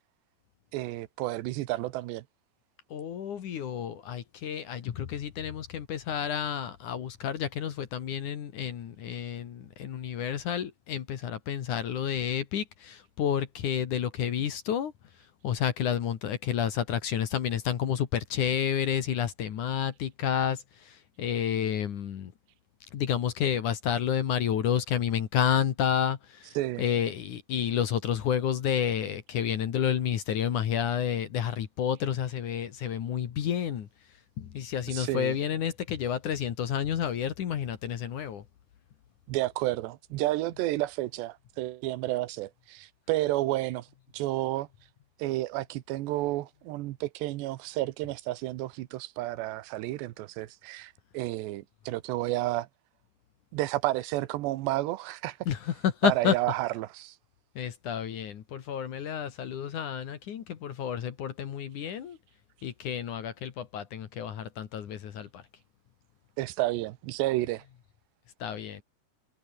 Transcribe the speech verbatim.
eh, poder visitarlo también. Obvio, hay que, ay, yo creo que sí tenemos que empezar a, a buscar, ya que nos fue también en, en, en, en Universal, empezar a pensar lo de Epic, porque de lo que he visto, o sea, que las, monta- que las atracciones también están como súper chéveres y las temáticas, em, digamos que va a estar lo de Mario Bros, que a mí me encanta, Sí, eh, y, y los otros juegos de, que vienen de lo del Ministerio de Magia de, de Harry Potter, o sea, se ve, se ve muy bien. Y si así nos fue sí, bien en este que lleva trescientos años abierto, imagínate en ese nuevo. de acuerdo. Ya yo te di la fecha, septiembre va a ser. Pero bueno, yo eh, aquí tengo un pequeño ser que me está haciendo ojitos para salir, entonces eh, creo que voy a desaparecer como un mago para ir a bajarlos. Está bien. Por favor, me le das saludos a Anakin, que por favor se porte muy bien y que no haga que el papá tenga que bajar tantas veces al parque. Está bien, y se diré. Está bien.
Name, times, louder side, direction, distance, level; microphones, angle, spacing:
voice 1, 0.7-2.2 26.6-26.8 34.9-35.4 39.3-43.9 44.1-44.7 45.2-52.7 53.5-55.4 56.0-57.1 66.4-67.6, right 17 dB, 90° right, 3.1 m, -31 dB
voice 2, 2.9-14.9 15.4-22.3 22.9-33.9 34.4-38.4 55.5-56.3 57.6-62.2 62.6-65.4 68.4-68.8, left 9 dB, 55° left, 2.7 m, -30 dB
omnidirectional pair, 4.9 m